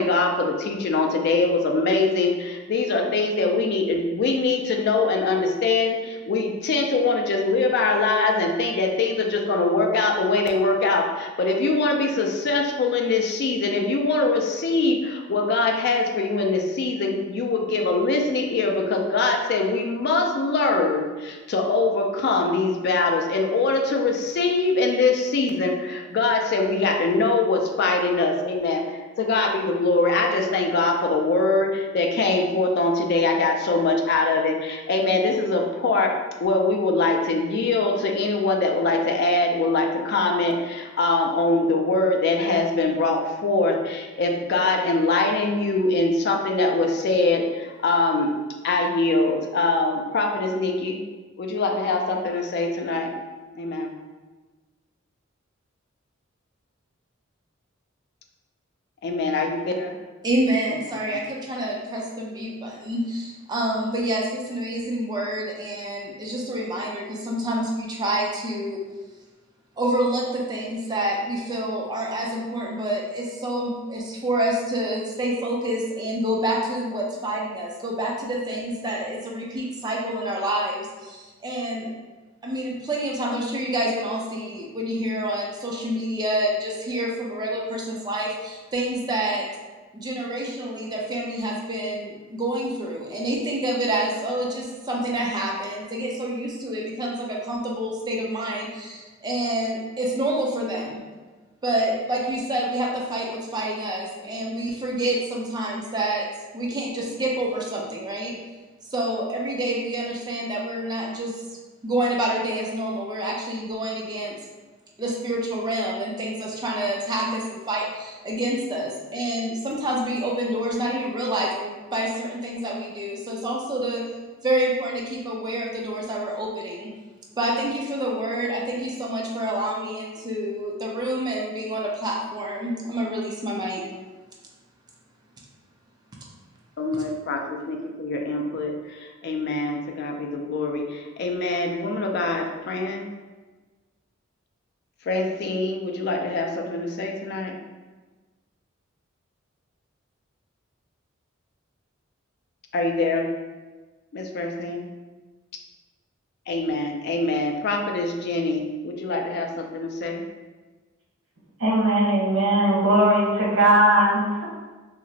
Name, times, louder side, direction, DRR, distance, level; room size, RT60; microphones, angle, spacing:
voice 1, 0.0-48.3 48.6-51.0 51.4-53.1 53.6-53.9 59.0-60.0 136.8-143.1 145.1-147.6 152.7-153.3 154.1-154.9 156.5-160.2, left 3 dB, 55° left, 3 dB, 0.3 m, -23 dB
voice 2, 60.2-68.8 69.8-81.9 82.4-89.5 89.9-101.0 101.6-106.3 106.5-108.4 108.9-111.3 111.8-114.4 115.0-124.0 124.4-126.9 127.4-133.8, right 1 dB, 20° right, -2 dB, 0.4 m, -27 dB
voice 3, 161.6-164.4, right 1 dB, 85° right, -4 dB, 0.9 m, -19 dB
2.8 x 2.4 x 2.7 m, 1.3 s
head